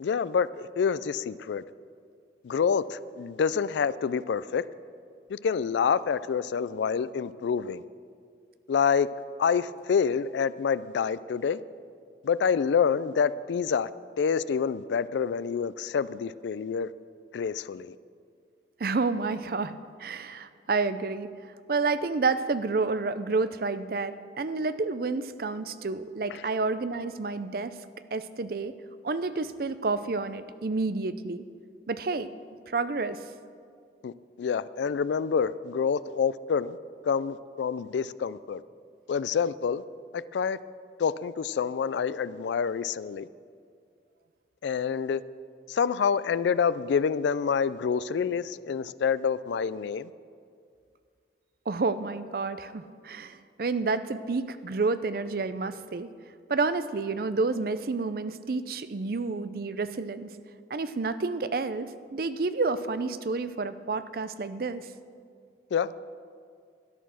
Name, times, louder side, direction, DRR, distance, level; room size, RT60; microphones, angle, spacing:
voice 1, 0.0-1.6 2.4-4.6 5.3-7.8 8.7-9.1 9.4-11.6 12.2-13.9 14.2-16.9 17.3-18.0 34.0-36.8 37.0-38.6 39.1-39.8 40.1-40.6 41.0-43.3 44.6-45.2 45.7-50.1 65.7-65.9, left 6 dB, 80° left, 16 dB, 0.3 m, -27 dB
voice 2, 18.8-19.7 20.0-21.3 21.7-27.7 28.1-28.8 29.0-31.4 31.9-32.3 32.7-33.2 51.7-56.1 56.5-60.3 60.7-64.9, right 3 dB, 55° right, 12 dB, 0.5 m, -29 dB
12.5 x 10.0 x 6.3 m, 2.2 s
head